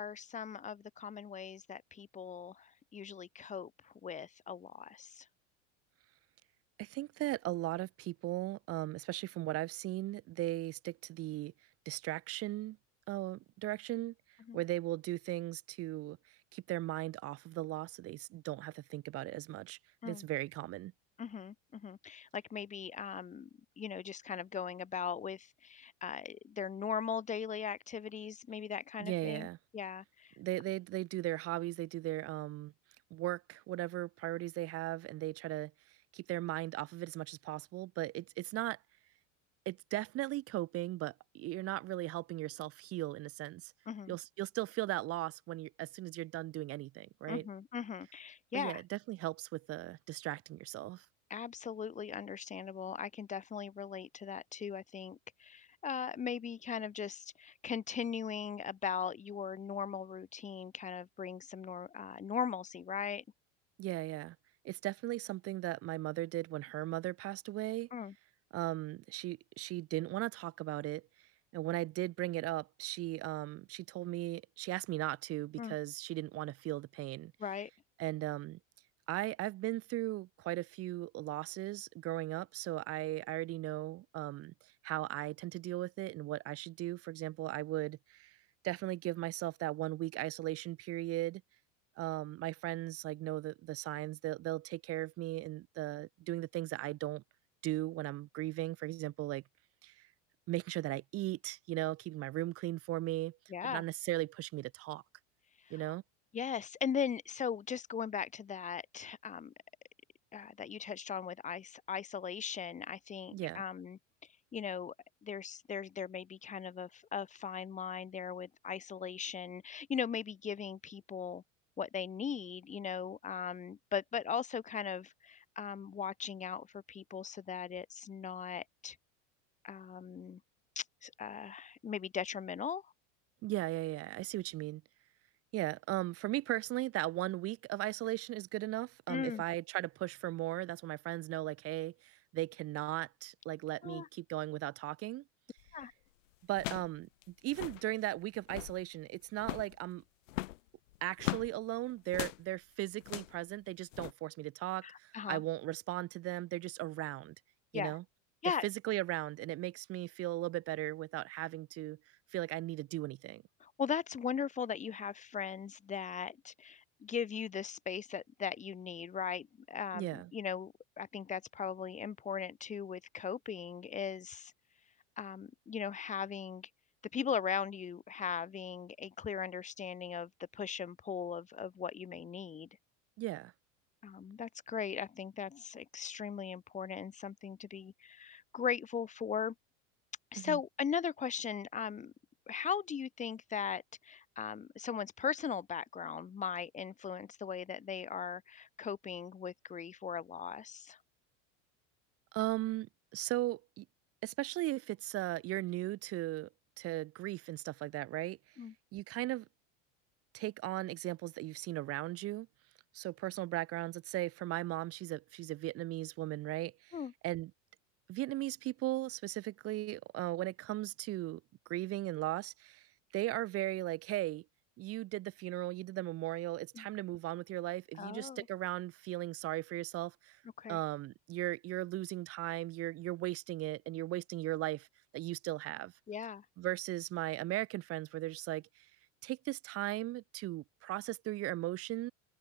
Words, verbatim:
are some of the common ways that people usually cope with a loss? I think that a lot of people, um, especially from what I've seen, they stick to the distraction uh, direction Mhm. where they will do things to keep their mind off of the loss so they s- don't have to think about it as much. I think it's Mm. very common. Mhm, mhm. Like, maybe, um, you know, just kind of going about with, uh, their normal daily activities, maybe that kind of Yeah, yeah, thing? yeah. Yeah. They they they do their hobbies, they do their um work, whatever priorities they have, and they try to keep their mind off of it as much as possible. But it's it's not It's definitely coping, but you're not really helping yourself heal in a sense. You'll Mhm, s you'll still feel that loss when you as soon as you're done doing anything, right? mhm, mhm. But Yeah. yeah, it definitely helps with, uh, distracting yourself. Absolutely understandable. I can definitely relate to that too. I think uh, maybe kind of just continuing about your normal routine kind of brings some nor- uh, normalcy, right? Yeah, yeah. It's definitely something that my mother did when her mother passed away. Mm, Um, she she didn't wanna talk about it, and when I did bring it up, she, um, she told me she asked me not to mm, because she didn't wanna feel the pain. right. And, um, I I've been through quite a few losses growing up, so I I already know, um, how I tend to deal with it and what I should do. For example, I would definitely give myself that one week isolation period. Um, my friends, like, know the the signs. They'll they'll take care of me in the doing the things that I don't do when I'm grieving. For example, like, making sure that I eat, you know, keeping my room clean for me, but Yeah. not necessarily pushing me to talk, you know? Yes. And then, so just going back to that, um, uh, that you touched on with is- isolation, I think, Yeah. um, you know, there's there there may be kind of a, f- a fine line there with isolation. You know, maybe giving people what they need. You know, um, but but also kind of um, watching out for people so that it's not um, uh, maybe detrimental. Yeah, yeah, yeah, I see what you mean. Yeah, um, for me personally, that one week of isolation is good enough. Um, if Mm. I try to push for more, that's when my friends know, like, "Hey, they cannot, like, let me keep going without talking." Yeah. But, um, even during that week of isolation, it's not like I'm actually alone. They're they're physically present, they just don't force me to talk. I Uh-huh. won't respond to them, they're just around, you Yeah. know? They're Yeah. physically around, and it makes me feel a little bit better without having to feel like I need to do anything. Well, that's wonderful that you have friends that give you the space that that you need, right? Um, Yeah. You know, I think that's probably important too with coping is, um, you know, having the people around you having a clear understanding of the push and pull of of what you may need. Yeah. Um, that's great. I think that's extremely important and something to be grateful for. Mhm. So another question, um, how do you think that um, someone's personal background might influence the way that they are coping with grief or a loss? Um, so y especially if it's, uh you're new to to grief and stuff like that, right? Mm, You kind of take on examples that you've seen around you. So personal backgrounds, let's say for my mom, she's a she's a Vietnamese woman, right? mm, And Vietnamese people specifically, uh, when it comes to grieving and loss, they are very like, "Hey, you did the funeral, you did the memorial, it's mm. time to move on with your life. If you just Oh, stick around feeling sorry for yourself, okay. um, you're you're losing time, you're you're wasting it, and you're wasting your life that you still have." Yeah. Versus my American friends where they're just like, "Take this time to process through your emotions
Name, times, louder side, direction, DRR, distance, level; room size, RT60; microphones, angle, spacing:
voice 1, 0.0-5.3 14.5-14.6 20.0-20.2 21.2-23.5 23.8-29.5 29.7-30.4 43.9-44.2 47.3-48.8 51.3-63.2 67.9-68.1 75.6-75.8 77.4-77.7 103.5-103.8 105.7-105.8 106.3-109.5 110.3-114.0 114.5-114.9 115.2-121.4 121.8-129.0 129.6-130.4 130.8-132.8 139.1-139.4 143.8-144.1 145.7-145.9 154.8-155.4 157.7-158.0 158.4-158.7 163.6-174.5 175.2-176.7 177.1-182.7 184.0-189.5 190.3-192.1 192.5-201.0 208.6-208.7 216.9-217.1 226.7-226.9 228.0-228.5 230.6-230.8 236.1-236.5, left 7 dB, 20° left, 1.8 m, -39 dB
voice 2, 6.8-11.5 11.8-12.8 13.1-14.1 14.5-16.2 16.5-19.8 20.0-20.9 29.0-29.6 30.4-32.7 33.1-35.7 36.1-38.8 39.6-43.7 44.1-47.4 48.5-51.0 63.8-64.3 64.6-67.9 68.5-71.0 71.5-77.3 78.0-78.6 79.1-84.5 84.8-88.3 88.6-91.4 92.0-97.2 97.6-99.4 99.8-99.9 100.5-103.4 103.6-105.0 105.7-106.0 113.3-113.6 133.4-134.8 135.5-145.2 146.5-147.1 147.4-150.0 151.0-157.3 157.7-158.0 158.4-162.0 162.3-163.4 169.9-170.3 183.2-183.5 190.4-190.6 202.3-203.8 204.2-206.5 206.8-208.4 208.9-209.4 210.3-212.5 212.9-216.9 217.2-217.5 218.1-221.4 221.7-222.8 223.1-224.4 224.8-230.4 230.7-234.9 235.1-235.9 236.6-238.6 239.2-242.1, right 16 dB, 40° right, 1.5 m, -37 dB
sound 1, 145.6-145.8 146.5-147.0 147.2-147.3 147.5-147.8 148.3-148.8 149.4-149.7 150.3-151.5 152.1-152.4 153.0-153.4 153.9-154.1, left 18 dB, 85° left, 6.3 m, -39 dB
open air
supercardioid pair, 150°, 37 cm